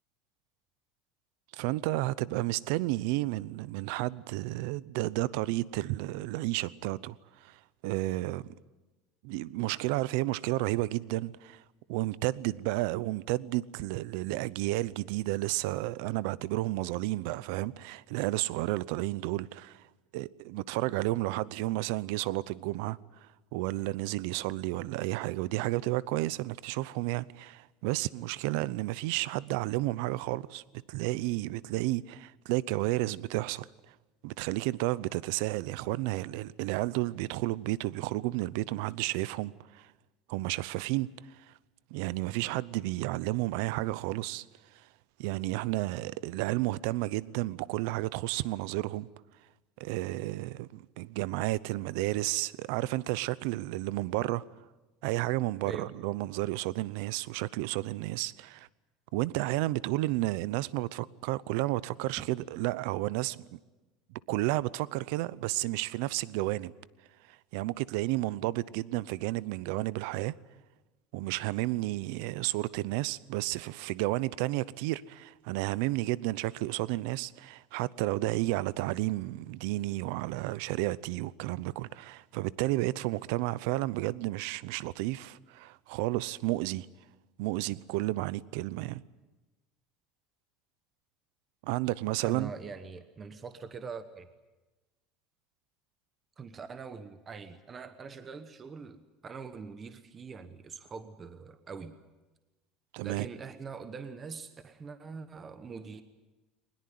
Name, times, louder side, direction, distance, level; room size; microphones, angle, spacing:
voice 1, 1.5-7.1 7.4-8.5 9.2-11.6 11.9-19.8 20.1-23.0 23.5-30.6 30.9-33.6 34.2-39.9 40.3-41.1 41.4-41.5 41.9-44.4 45.2-49.1 49.8-54.4 55.0-58.7 59.1-63.6 64.3-66.7 67.5-70.3 71.1-86.9 87.4-89.0 91.6-92.5 102.9-103.3, right 18 dB, 70° right, 0.7 m, -32 dB
voice 2, 92.2-94.3 96.4-102.0 103.0-106.0, right 5 dB, 20° right, 1.1 m, -43 dB
22.0 x 20.5 x 9.4 m
cardioid pair, 160°, 0 cm